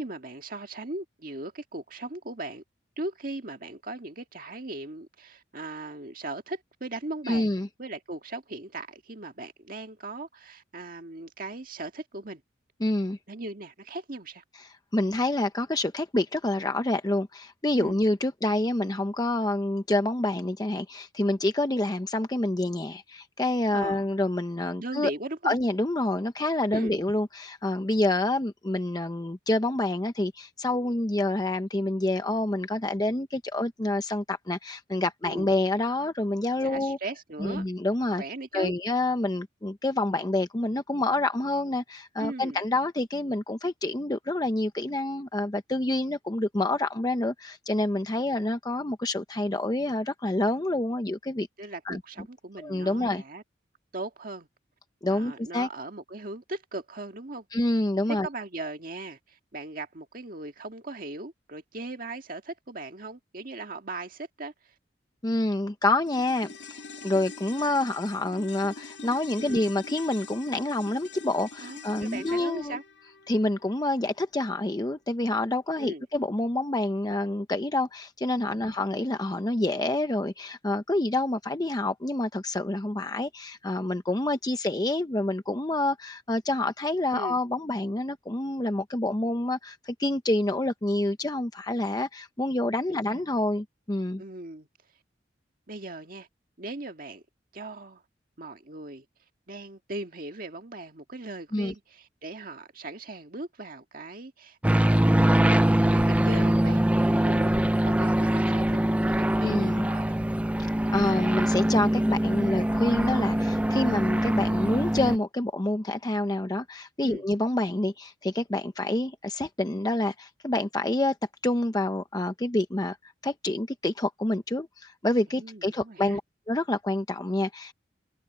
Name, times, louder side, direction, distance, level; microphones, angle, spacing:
voice 1, 0.0-2.6 3.0-7.5 7.8-12.4 13.3-14.4 17.8-18.0 23.7-24.1 24.8-25.5 26.7-27.0 35.2-35.5 36.6-37.7 38.1-38.7 42.2-42.6 51.6-53.4 53.9-54.5 55.0-57.5 58.1-64.7 69.4-69.6 71.6-72.8 75.8-76.0 78.5-78.8 87.1-87.4 92.9-93.2 94.2-94.7 95.7-96.3 96.6-97.2 97.5-98.0 98.4-99.1 99.5-105.6 105.9-108.8 109.1-110.2 117.0-117.2 125.3-126.2, right 2 dB, 50° right, 1.8 m, -38 dB
voice 2, 7.3-7.7 12.8-13.2 14.6-25.1 25.4-37.0 37.4-38.2 38.5-51.5 51.9-52.0 52.6-53.2 55.0-55.7 57.5-58.3 65.2-72.8 73.3-94.2 101.5-101.7 109.4-109.9 110.9-121.2 121.4-126.2 126.5-127.7, left 2 dB, 20° left, 0.7 m, -27 dB
sound 1, 66.1-74.6 74.8-74.9, left 4 dB, 85° left, 1.9 m, -45 dB
sound 2, 104.6-115.2, right 1 dB, 5° right, 0.4 m, -23 dB
head